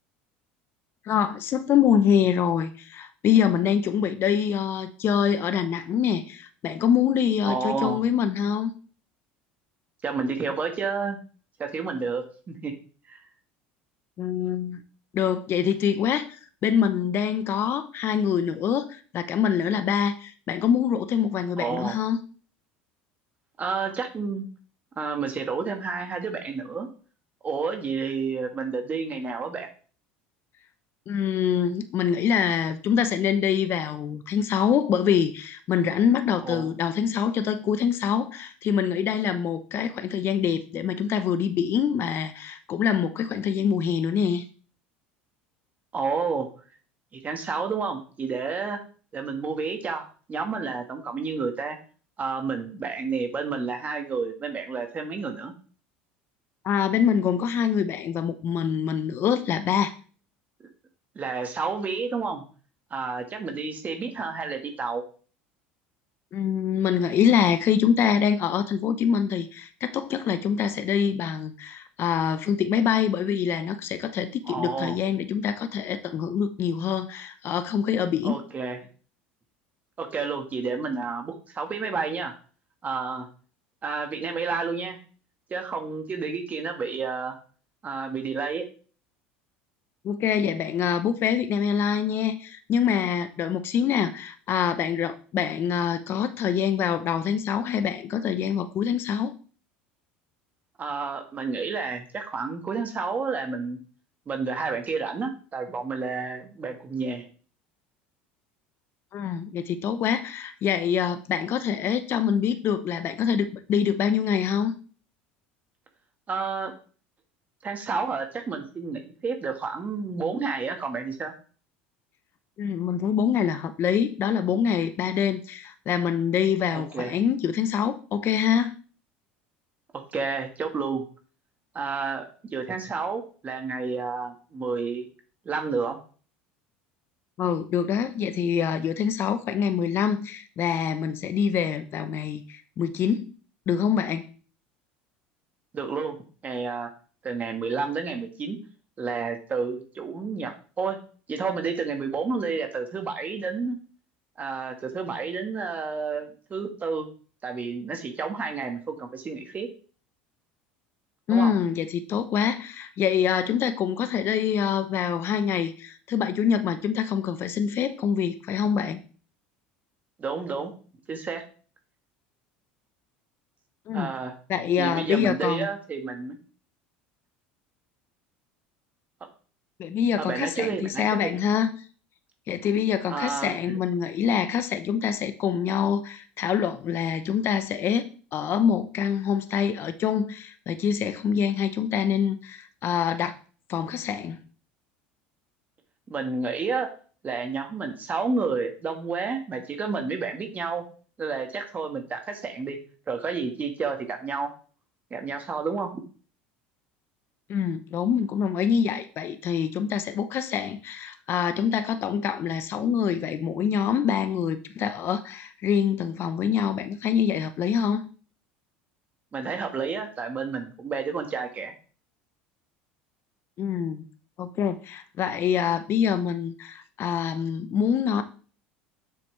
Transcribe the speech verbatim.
Rồi, sắp tới mùa hè rồi. Bây giờ mình đang chuẩn bị đi ờ, chơi ở Đà Nẵng nè. Bạn có muốn đi ờ, chơi chung với Ồ, mình không? cho mình đi theo với chứ, sao thiếu mình được. Ừm, Được, vậy thì tuyệt quá. Bên mình đang có hai người nữa và cả mình nữa là ba. Bạn có muốn rủ thêm một vài người bạn nữa Ồ, không? ờ, chắc ờ, mình sẽ rủ thêm hai hai đứa bạn nữa. Ủa gì mình định đi ngày nào á bạn? Ừm, mình nghĩ là chúng ta sẽ nên đi vào tháng sáu, bởi vì mình rảnh bắt đầu từ Ồ, đầu tháng sáu cho tới cuối tháng sáu, thì mình nghĩ đây là một cái khoảng thời gian đẹp để mà chúng ta vừa đi biển mà cũng là một cái khoảng thời gian mùa hè nữa nè. ồ, thì tháng sáu đúng không? Chỉ để để mình mua vé cho. Nhóm mình là tổng cộng bao nhiêu người ta? Ờ, mình bạn nè, bên mình là hai người, bên bạn là thêm mấy người nữa. À, bên mình gồm có hai người bạn và một mình mình nữa là ba. Là sáu vé đúng không? Ờ, chắc mình đi xe buýt ha hay là đi tàu? Ừm, mình nghĩ là khi chúng ta đang ở thành phố Hồ Chí Minh thì cách tốt nhất là chúng ta sẽ đi bằng à, phương tiện máy bay, bởi vì là nó sẽ có thể tiết kiệm được thời Ồ, gian để chúng ta có thể tận hưởng được nhiều hơn ở không khí ở biển. ok. Ok luôn chị, để mình uh, book sáu vé máy bay nha. Ờ, à, Vietnam Airlines luôn nha, chứ không chứ đi cái kia nó bị ờ, ờ, bị delay ấy. Ok, vậy bạn uh, book vé Vietnam Airlines nha. Nhưng mà đợi một xíu nào. À, bạn rọ- bạn ờ, có thời gian vào đầu tháng sáu hay bạn có thời gian vào cuối tháng sáu? Ờ, mình nghĩ là chắc khoảng cuối tháng sáu là mình mình và hai bạn kia rảnh á, tại bọn mình là bạn cùng nhà. Ừ, vậy thì tốt quá. Vậy ờ, bạn có thể cho mình biết được là bạn có thể được đi được bao nhiêu ngày không? Ờ, tháng sáu hả, chắc mình xin nghỉ phép được khoảng bốn ngày á, còn bạn thì sao? Ừ, mình thấy bốn ngày là hợp lý. Đó là bốn ngày ba đêm. Là mình đi vào Ok, khoảng giữa tháng sáu. Ok ha? ok, chốt luôn. À, giữa tháng sáu là ngày uh, mười lăm nữa. Ừ, được đó. Vậy thì ờ, giữa tháng sáu khoảng ngày mười lăm và mình sẽ đi về vào ngày mười chín. Được không bạn? Được luôn. Ngày à, từ ngày mười lăm đến ngày mười chín là từ chủ nhật. Ôi, vậy thôi mình đi từ ngày mười bốn luôn đi, là từ thứ bảy đến à, từ thứ bảy đến à, thứ tư, tại vì nó sẽ trống hai ngày mà không cần phải suy nghĩ phép, Ừ, đúng không? vậy thì tốt quá. Vậy ờ, chúng ta cùng có thể đi ờ, vào hai ngày thứ bảy chủ nhật mà chúng ta không cần phải xin phép công việc, phải không bạn? Đúng đúng, chính xác. Ừ. À, Vậy thì ờ, bây giờ bây giờ mình đi còn á thì mình ờ, vậy bây giờ ờ, còn bạn khách nói trước sạn đi, thì bạn nói sao trước đi. bạn ha? Vậy thì bây giờ còn khách À, sạn, mình nghĩ là khách sạn chúng ta sẽ cùng nhau thảo luận là chúng ta sẽ ở một căn homestay ở chung và chia sẻ không gian, hay chúng ta nên ờ, đặt phòng khách sạn. mình nghĩ á, là nhóm mình sáu người đông quá mà chỉ có mình với bạn biết nhau, nên là chắc thôi mình đặt khách sạn đi, rồi có gì chia chơi thì gặp nhau gặp nhau sau, đúng không? Ừ, đúng, mình cũng đồng ý như vậy. Vậy thì chúng ta sẽ book khách sạn. À, chúng ta có tổng cộng là sáu người, vậy mỗi nhóm ba người chúng ta ở riêng từng phòng với nhau. Bạn có thấy như vậy hợp lý không? Mình thấy hợp lý á, tại bên mình cũng ba đứa con trai cả. Ừ, ok. Vậy à, bây giờ mình à, muốn nói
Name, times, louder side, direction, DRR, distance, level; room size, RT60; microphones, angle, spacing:
voice 1, 1.0-8.7 14.2-14.8 15.1-16.3 16.6-22.2 31.1-44.4 56.6-59.9 66.3-78.4 90.0-99.3 109.1-114.8 122.6-128.7 137.4-143.3 143.7-144.3 161.3-169.0 173.9-174.1 174.5-175.7 179.8-181.7 182.5-193.3 193.7-194.4 207.5-218.1 223.6-224.0 224.4-228.2, left 8 dB, 45° left, 10 dB, 0.8 m, -25 dB
voice 2, 7.4-8.0 10.0-11.2 11.6-12.7 13.0-13.2 21.6-22.0 23.6-24.5 25.0-26.9 27.4-29.7 36.4-36.7 45.9-46.5 47.1-48.8 49.1-51.8 52.2-55.5 61.1-62.4 62.9-65.0 74.4-75.0 78.2-78.8 80.0-82.3 82.8-83.3 83.8-85.0 85.5-87.4 87.8-88.6 100.8-103.8 104.3-107.2 116.3-116.7 117.6-121.3 126.7-127.1 130.1-131.0 131.7-135.1 135.4-136.0 145.7-146.2 146.4-146.9 147.2-148.6 149.0-151.0 151.3-153.8 154.4-157.1 157.4-159.7 161.3-161.5 170.2-170.7 171.1-171.4 173.9-174.3 174.8-176.4 179.2-179.3 180.2-181.3 183.1-183.7 196.1-196.9 197.2-200.8 201.2-202.8 203.1-204.5 205.1-205.9 219.3-221.7, right 5 dB, 30° right, 5 dB, 1.5 m, -30 dB
7.2 x 6.3 x 3.2 m, 0.39 s
supercardioid pair, 90°, 5 cm